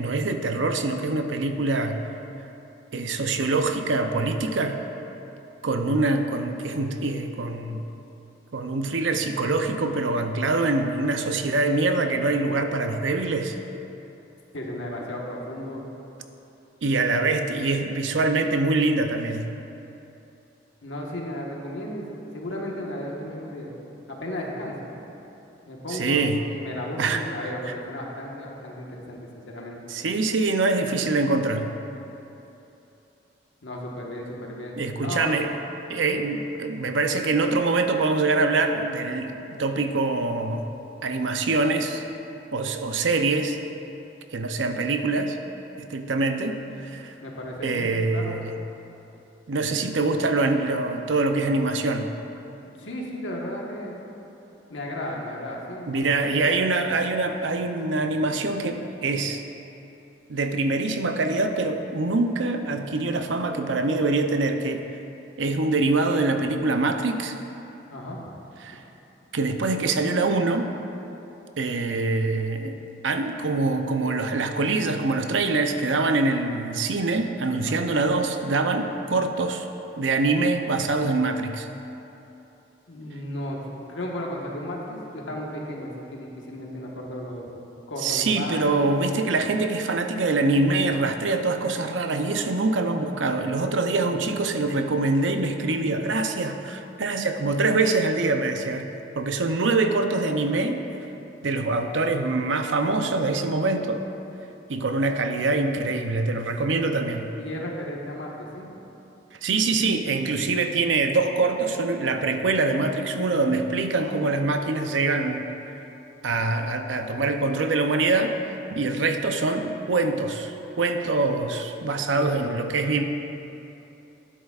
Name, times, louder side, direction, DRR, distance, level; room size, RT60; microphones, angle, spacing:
voice 1, 0.0-2.0 2.9-4.8 5.6-7.8 8.5-13.6 16.8-19.5 25.9-26.4 27.0-27.2 29.9-31.7 34.8-35.5 35.9-40.7 41.0-42.0 42.5-43.6 44.3-45.4 45.9-47.1 47.6-48.5 49.5-52.1 55.9-59.4 60.3-64.8 65.4-67.4 68.6-68.8 69.3-70.7 71.6-72.8 73.0-79.7 79.9-81.7 88.0-98.9 99.2-100.8 101.4-104.0 104.7-107.3 109.4-115.4 116.2-123.0, right 3 dB, 80° right, 6 dB, 0.6 m, -24 dB
voice 2, 14.5-15.8 20.8-23.7 24.1-24.8 25.7-29.2 29.5-29.8 33.6-35.3 47.2-48.4 52.6-53.9 54.7-56.4 67.9-68.2 77.6-77.7 82.9-87.5 87.9-88.9 107.3-108.8 122.1-122.3, left 1 dB, 85° left, -2 dB, 1.4 m, -34 dB
12.0 x 9.9 x 2.4 m, 3.0 s
head